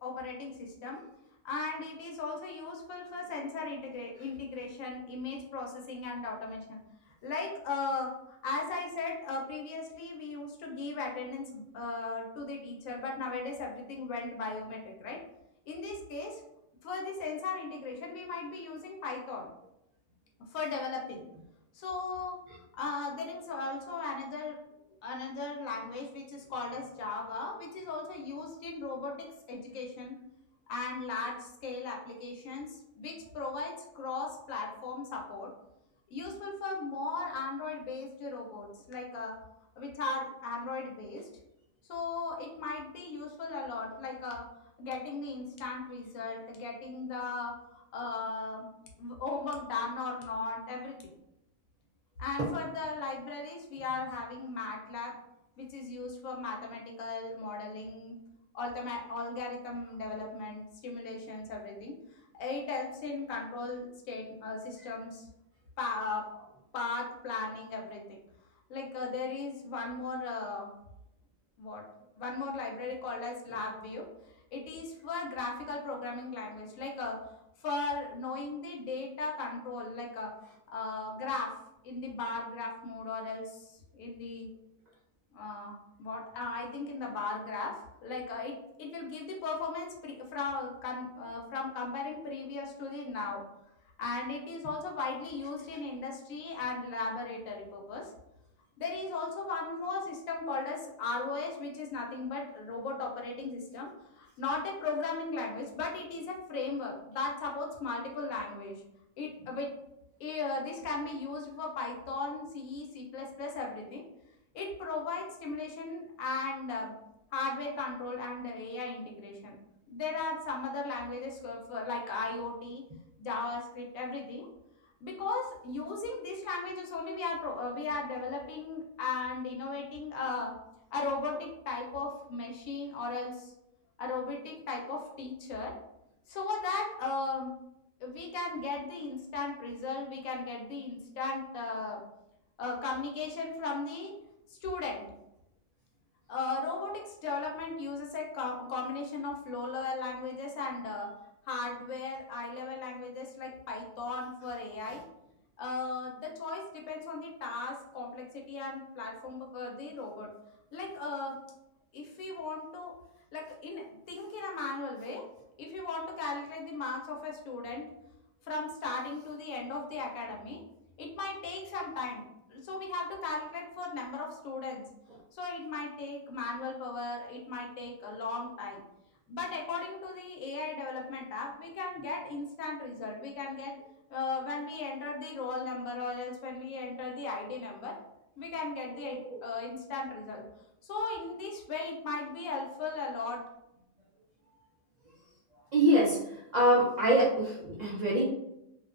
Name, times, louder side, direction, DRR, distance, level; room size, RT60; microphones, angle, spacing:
voice 1, 0.0-1.0 1.4-6.8 7.2-15.2 15.7-16.4 16.8-19.5 20.5-21.2 21.7-22.4 22.8-24.6 25.0-30.2 30.7-35.5 36.1-39.4 39.8-41.3 41.9-44.5 44.8-48.7 49.0-51.0 52.2-55.1 55.6-58.2 58.5-61.9 62.4-65.3 65.8-66.2 66.7-68.2 68.7-70.7 71.6-71.8 72.2-74.0 74.5-77.2 77.6-80.3 80.7-81.5 81.8-84.5 85.3-93.4 94.0-98.1 98.8-108.8 109.2-109.7 110.2-114.0 114.5-116.9 117.3-119.6 119.9-122.8 123.2-124.5 125.0-130.5 130.9-133.5 134.0-135.7 136.3-137.5 138.0-142.0 142.6-144.1 144.5-145.0 146.3-151.1 151.4-155.0 155.6-160.3 160.7-161.4 161.9-162.9 163.3-165.2 165.6-167.9 168.4-170.6 171.0-172.2 172.5-174.9 175.3-178.8 179.3-183.7 184.1-187.9 188.4-190.4 190.8-193.4, left 3 dB, 85° left, 0 dB, 1.0 m, -37 dB
voice 2, 195.7-196.2 196.5-198.2, equal, 85° right, -5 dB, 0.3 m, -25 dB
2.5 x 2.2 x 2.3 m, 0.84 s
omnidirectional pair, 1.4 m